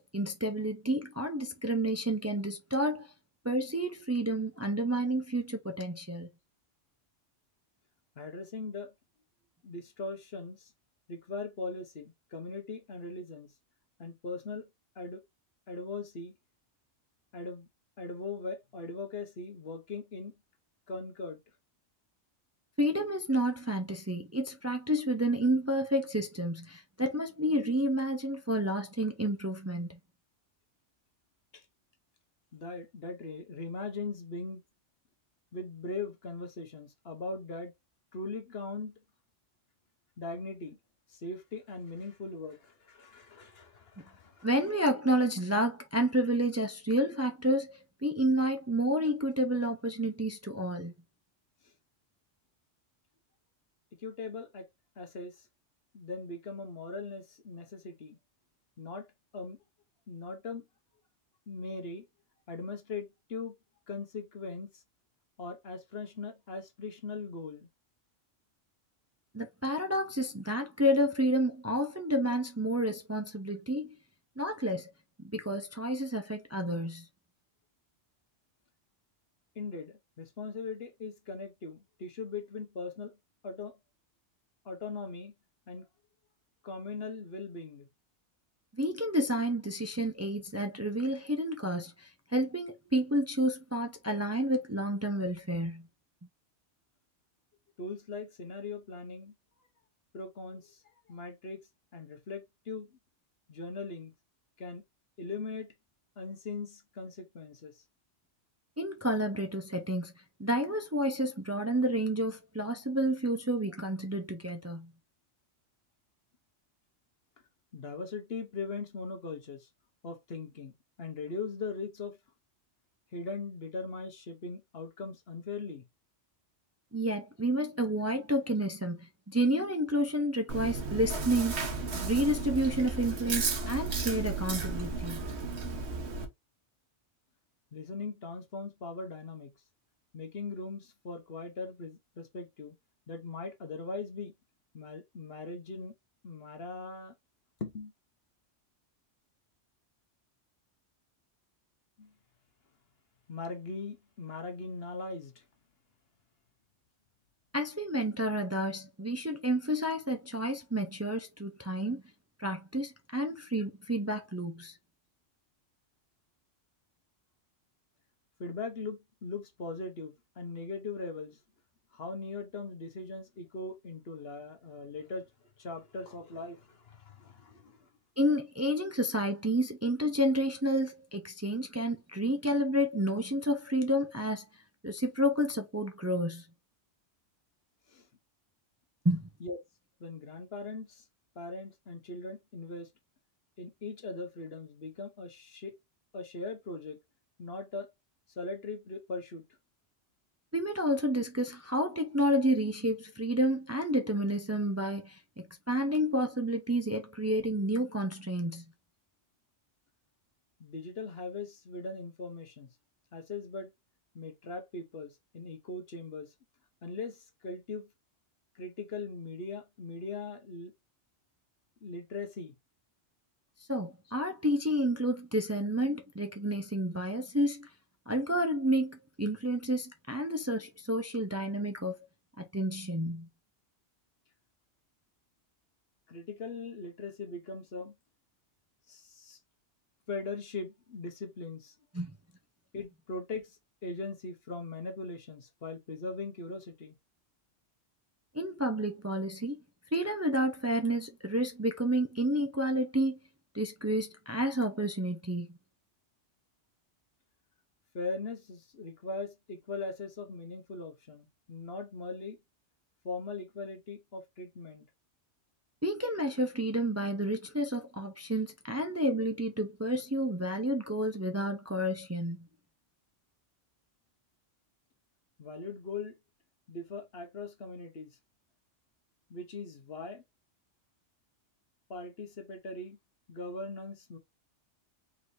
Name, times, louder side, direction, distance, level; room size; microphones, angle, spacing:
voice 1, 0.0-3.1 3.4-6.3 22.8-30.0 44.0-44.1 44.4-47.7 48.0-50.9 69.3-74.0 74.4-74.9 75.2-77.0 88.7-95.8 108.8-110.1 110.4-114.9 126.9-135.3 157.5-162.0 162.4-164.7 178.2-184.4 184.8-186.4 189.0-189.2 200.5-208.6 223.7-227.7 228.1-231.9 232.4-233.3 241.9-242.1 248.3-249.6 249.9-253.2 253.5-255.5 265.8-272.5, equal, 15° right, 0.6 m, -30 dB
voice 2, 8.2-8.9 9.6-10.7 11.1-13.5 14.0-14.7 15.0-15.2 15.7-16.3 17.3-17.7 18.0-20.3 20.9-21.4 31.5-31.6 32.5-34.6 35.5-37.7 38.1-39.0 40.2-40.8 41.1-44.5 54.0-54.7 55.0-55.5 55.9-58.2 58.8-59.1 59.3-59.6 60.1-60.6 61.5-62.1 62.5-63.5 63.9-64.8 65.4-67.7 79.5-83.2 83.4-83.8 84.6-85.3 85.7-85.9 86.6-87.9 97.8-99.3 100.1-100.8 101.1-101.6 101.9-103.0 103.5-104.1 104.6-104.8 105.2-105.7 106.2-107.8 117.7-119.7 120.0-122.2 123.1-125.8 137.7-139.5 140.1-142.7 143.1-144.3 144.7-145.9 146.2-147.1 147.6-147.9 152.0-152.1 153.3-155.4 168.4-171.4 171.9-175.3 175.6-177.9 187.9-188.1 189.4-189.6 190.0-191.0 191.4-192.9 193.6-195.7 196.1-197.0 197.4-197.9 198.4-199.4 210.6-212.7 213.1-213.7 214.1-216.3 216.8-217.9 218.5-220.7 221.8-222.5 236.1-237.9 238.9-239.4 240.1-241.7 242.7-246.9 257.9-262.4 263.0-264.8 275.4-276.2 276.7-278.2 279.3-280.2 281.9-283.0 283.3-284.2, left 3 dB, 60° left, 1.2 m, -40 dB
Chewing mastication, 130.5-136.2, right 4 dB, 65° right, 1.4 m, -34 dB
4.9 x 4.0 x 2.7 m
omnidirectional pair, 1.2 m